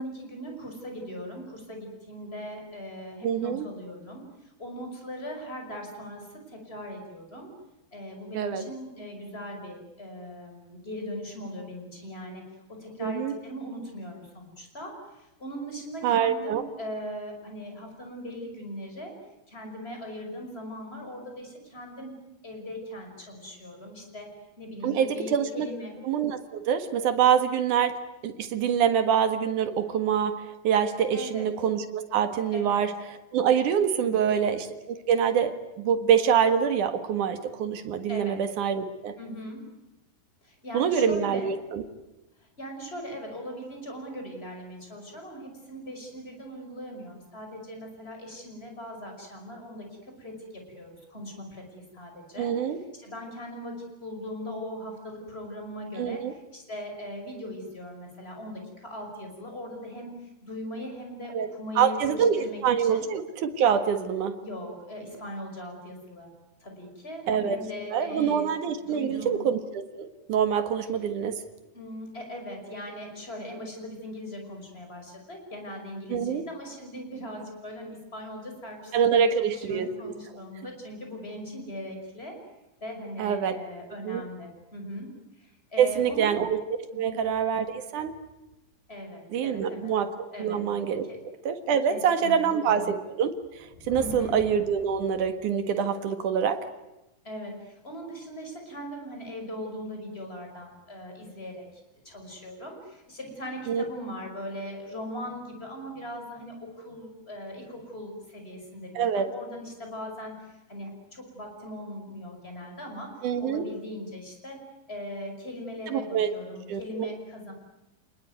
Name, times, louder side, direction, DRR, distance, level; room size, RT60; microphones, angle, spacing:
voice 1, 0.0-7.5 7.9-12.4 12.7-19.1 19.5-22.1 22.4-24.3 24.6-26.0 31.1-31.5 32.5-32.8 34.0-34.4 38.1-38.4 39.2-39.7 40.4-41.5 42.4-52.5 53.0-53.7 54.0-62.0 62.4-63.1 64.4-66.3 66.6-68.5 68.8-69.4 71.7-82.4 82.8-86.4 86.9-87.2 88.9-89.9 90.3-90.6 91.1-91.2 91.6-92.8 94.0-94.4 97.2-114.6 114.9-117.5, equal, 15° left, 3 dB, 5.5 m, -40 dB
voice 2, 3.2-3.7 8.3-8.6 13.0-13.3 16.0-16.6 24.8-25.7 26.0-28.0 28.2-39.1 40.7-41.8 52.4-52.8 56.0-56.3 61.3-61.5 61.8-64.3 67.3-67.6 67.9-71.4 76.1-76.4 78.9-80.1 83.2-83.6 84.0-84.2 85.8-86.6 87.0-88.1 89.3-90.1 90.4-91.1 91.4-96.6 103.7-103.8 109.0-109.3 113.2-113.7 115.9-116.3 116.7-117.1, right 7 dB, 60° right, 8 dB, 2.8 m, -25 dB
Thunder, 93.4-95.8, left 3 dB, 85° left, 5.2 m, -45 dB
28.5 x 20.0 x 9.4 m, 0.99 s
omnidirectional pair, 4.5 m